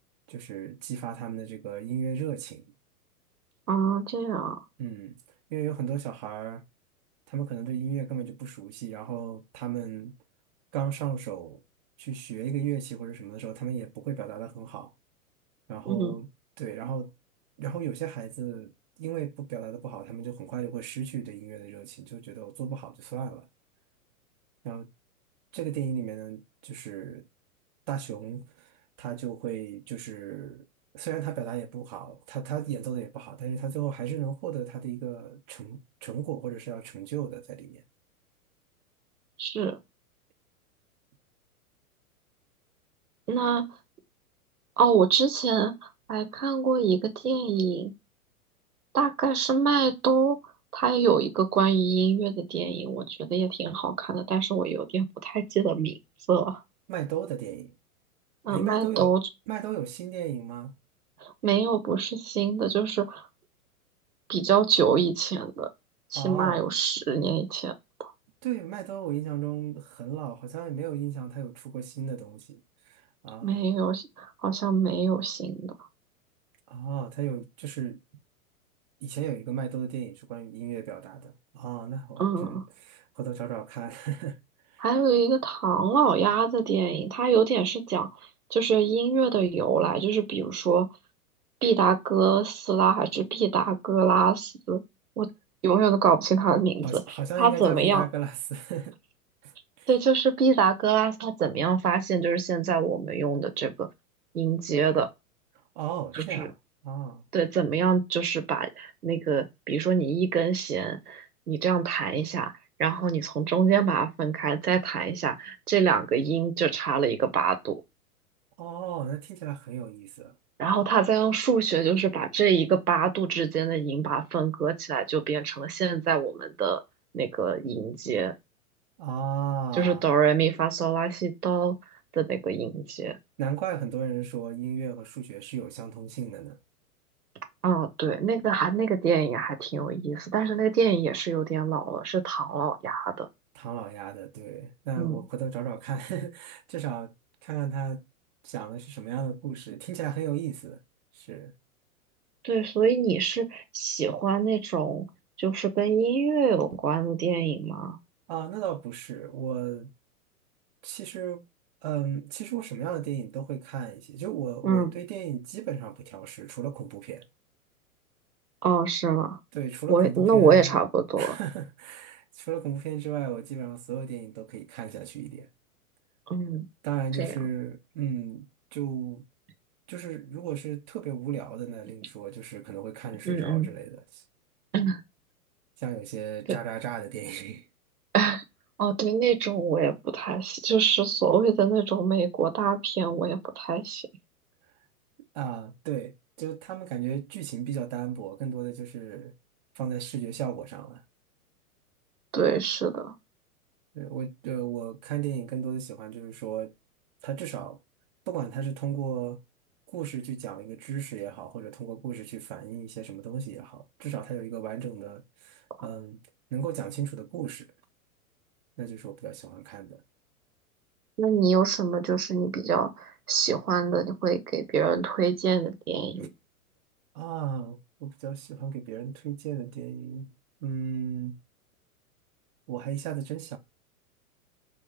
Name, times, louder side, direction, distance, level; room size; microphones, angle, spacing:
voice 1, 0.3-2.7 4.8-5.2 5.5-6.6 7.3-10.1 10.7-11.6 12.0-14.9 15.7-16.3 16.6-17.1 17.6-18.7 19.0-23.4 24.6-24.9 25.5-27.3 27.9-28.7 29.0-30.7 30.9-37.8 56.9-57.7 58.5-59.1 59.5-60.7 66.1-66.7 68.4-72.6 72.9-73.6 76.7-78.0 79.0-84.4 84.7-84.8 96.8-99.0 99.4-99.9 105.8-106.5 106.8-107.2 118.6-120.3 129.0-130.0 133.4-136.6 143.6-147.1 147.4-148.0 148.4-150.8 151.1-151.5 158.3-159.9 160.8-161.4 161.8-167.3 169.5-170.8 171.2-175.5 176.8-178.5 178.7-179.2 179.9-184.2 185.8-187.7 195.3-199.3 199.8-201.0 203.9-206.7 207.2-207.8 208.3-209.4 209.9-216.2 216.5-217.7 218.8-220.0 227.1-230.3 230.6-231.4 232.7-233.6, right 10 dB, 30° right, 0.4 m, -34 dB
voice 2, 3.7-4.6 15.9-16.1 39.4-39.8 43.3-43.7 44.8-47.9 48.9-50.4 50.7-55.9 56.3-56.6 58.4-59.2 61.2-63.2 64.3-65.7 66.1-67.7 68.0-68.1 73.4-75.7 82.2-82.6 84.8-88.1 88.5-90.9 91.6-94.8 95.2-95.3 95.6-98.0 99.9-103.9 104.3-105.1 106.1-106.5 107.3-112.5 112.8-117.8 120.6-126.8 127.1-128.3 129.7-131.8 132.1-133.2 137.6-143.3 145.0-145.2 152.4-155.0 155.4-158.0 164.6-164.9 168.6-169.4 169.9-171.3 176.3-176.6 177.2-177.3 183.2-183.7 184.7-185.0 188.1-188.4 188.8-194.0 202.3-203.1 221.2-226.3, right 7 dB, 85° right, 0.8 m, -25 dB
3.5 x 2.6 x 3.4 m
figure-of-eight pair, 110°, 44 cm